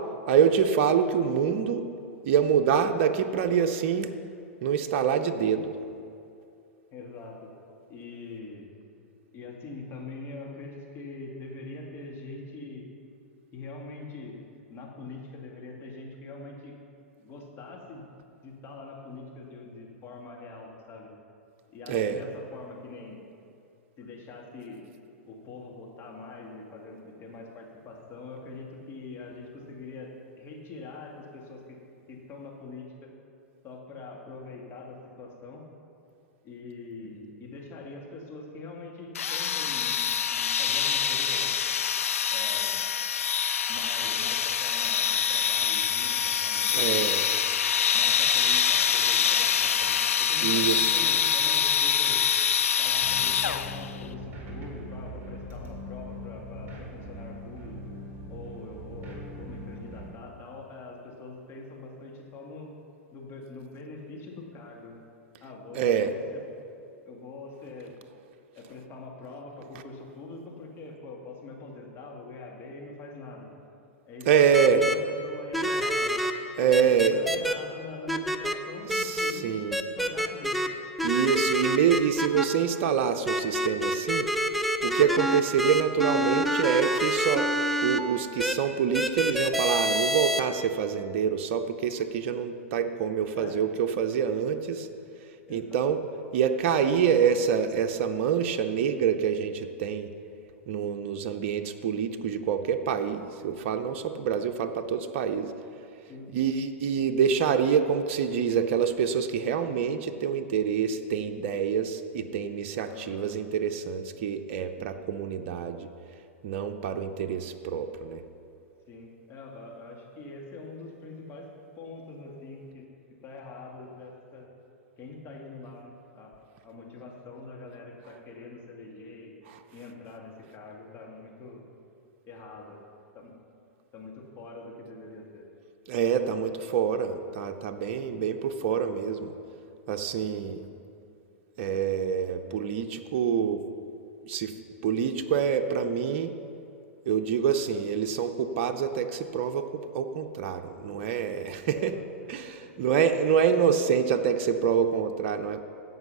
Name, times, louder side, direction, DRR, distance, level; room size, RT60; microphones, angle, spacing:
voice 1, 0.3-1.8 2.2-4.1 4.6-5.7 21.9-22.2 46.7-47.3 50.4-51.0 65.7-66.1 74.3-74.8 76.6-77.2 78.9-79.8 81.0-84.3 84.8-87.5 87.8-94.9 95.5-96.0 96.3-100.1 100.7-105.5 106.3-115.9 116.4-118.2 135.9-139.3 139.9-140.6 141.6-143.6 144.3-144.5 144.8-146.3 147.1-151.9 152.3-155.6, right 7 dB, 55° right, 7 dB, 0.7 m, -26 dB
voice 2, 6.9-7.5 7.9-8.7 9.3-12.9 13.5-14.4 14.7-16.7 17.2-18.1 18.4-21.1 21.7-23.2 24.0-24.8 25.3-31.6 32.1-33.1 33.6-35.6 36.4-41.6 42.3-42.9 43.7-47.2 47.9-52.3 52.8-57.9 58.3-62.7 63.1-65.0 65.4-66.4 67.1-67.9 68.5-73.5 74.1-76.2 76.6-80.7 93.3-93.6 95.5-95.9 106.1-106.3 112.8-113.3 118.9-121.5 121.8-122.9 123.1-124.5 125.0-129.4 129.7-131.6 132.2-132.8 133.1-133.3 133.9-135.5 151.7-152.1 152.6-152.8, left 3 dB, 35° left, -1 dB, 2.2 m, -43 dB
sound 1, 39.1-53.9, left 8 dB, 80° left, 0.4 m, -25 dB
sound 2, 53.0-60.1, left 1 dB, 30° right, 2.4 m, -41 dB
sound 3, 74.5-74.9 75.5-76.3 76.7-77.5 78.1-78.5 78.9-79.3 79.7-80.7 81.0-82.4 83.3-88.0 88.4-88.5 88.9-90.4, equal, ahead, 0.6 m, -27 dB
16.0 x 5.5 x 5.7 m, 2.5 s
hypercardioid pair, 105°, 7 cm